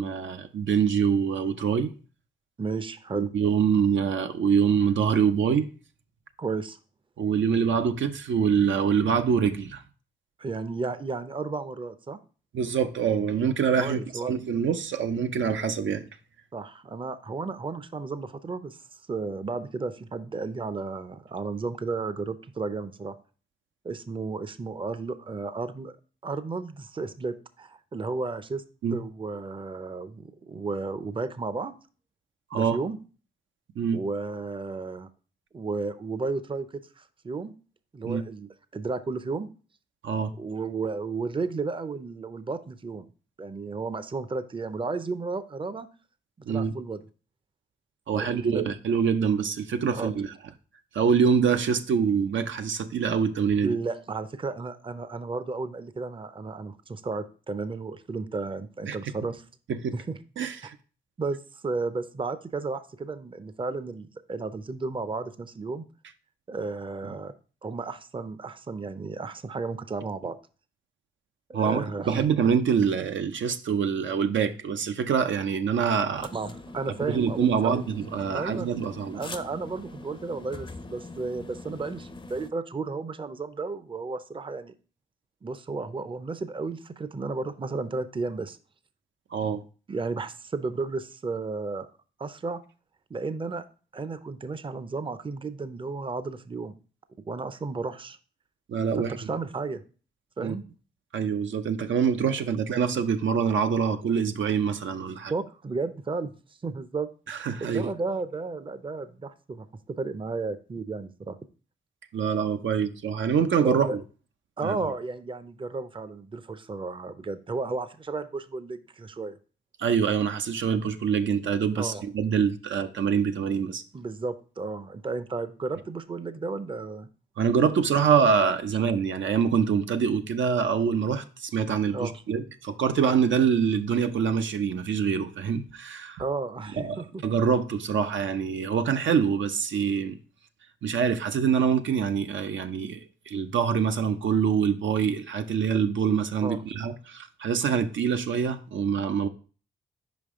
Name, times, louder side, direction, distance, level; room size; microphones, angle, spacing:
voice 1, 0.0-1.9 3.2-5.7 7.2-9.8 12.5-16.1 28.8-29.0 32.5-32.8 33.8-34.0 38.0-38.2 40.0-40.3 46.5-46.7 48.1-50.3 50.9-53.7 58.9-59.0 59.7-59.9 60.4-60.8 71.5-76.3 77.1-79.2 89.3-89.6 98.7-99.2 100.4-100.6 101.1-105.3 107.3-107.9 112.1-114.0 114.6-114.8 119.8-123.8 127.4-136.2 136.8-140.2 140.8-149.3, right 7 dB, 75° right, 0.5 m, -25 dB
voice 2, 2.6-3.3 6.4-6.8 10.4-12.2 13.8-14.3 16.5-23.2 23.8-25.9 26.2-28.6 28.9-31.8 32.5-33.0 33.9-35.1 35.5-37.5 37.9-39.5 40.4-43.1 43.4-45.9 46.4-47.0 48.1-48.7 49.9-50.1 53.6-59.4 59.9-60.2 60.6-60.7 61.2-65.9 66.5-67.3 67.6-70.4 71.5-72.2 76.3-77.9 78.3-78.8 79.1-84.7 85.4-88.6 89.9-91.9 92.2-92.6 93.1-93.7 93.9-96.7 97.2-98.2 99.0-99.8 100.4-100.6 105.3-106.3 106.6-107.1 107.6-111.4 112.7-112.8 113.6-114.0 114.6-119.4 121.8-122.0 123.9-127.1 131.9-132.1 136.2-137.2 146.4-146.6, right 3 dB, 25° right, 0.5 m, -33 dB
sound 1, 76.1-82.5, left 2 dB, 25° left, 0.5 m, -43 dB
5.2 x 5.1 x 3.5 m
cardioid pair, 60°, 20 cm